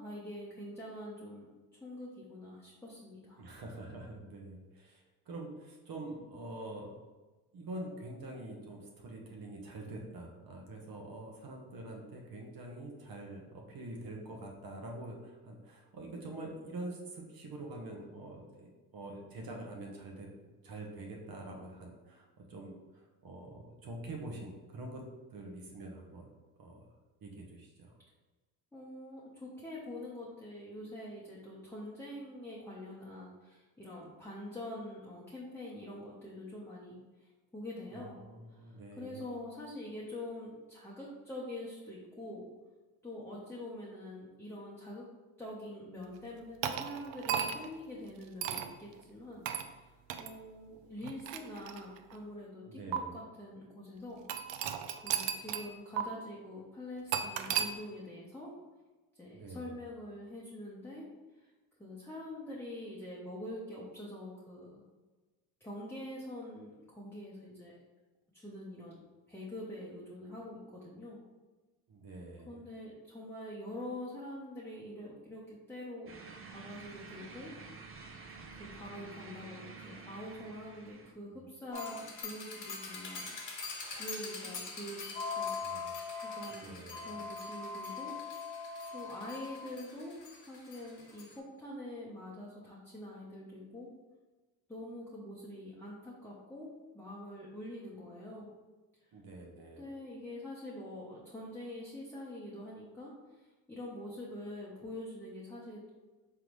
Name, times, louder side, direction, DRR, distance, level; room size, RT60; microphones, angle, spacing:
voice 1, 0.0-1.5 1.8-3.4 28.7-38.2 38.7-42.5 43.0-45.1 45.4-49.9 50.2-54.3 55.0-58.5 59.2-61.1 61.4-61.5 61.8-64.8 65.6-67.7 68.3-69.0 69.3-71.2 72.5-76.1 76.5-77.5 78.6-83.3 83.8-85.5 86.2-86.7 87.0-88.2 88.9-90.2 90.5-93.9 94.7-98.5 99.8-105.9, left 1 dB, 5° left, -6 dB, 0.9 m, -45 dB
voice 2, 3.4-7.0 7.5-20.3 20.6-25.0 25.3-26.3 26.6-26.9 27.2-28.0 37.9-39.3 52.7-53.1 59.3-59.8 71.9-72.6 81.3-81.5 85.6-86.0 86.5-87.3 99.1-99.8, right 2 dB, 50° right, 0 dB, 1.0 m, -46 dB
sound 1, 46.6-47.8 48.4-48.7 49.5-49.7 50.1-50.3 51.0-52.2 52.9-53.0 54.3-55.7 56.0-56.1 57.1-57.7, right 9 dB, 70° right, 0.5 m, -35 dB
sound 2, 76.1-81.1, right 4 dB, 30° right, 0.6 m, -49 dB
sound 3, 81.7-91.3, left 4 dB, 40° left, 1.2 m, -41 dB
3.9 x 3.5 x 3.1 m, 1.2 s
supercardioid pair, 70°, 46 cm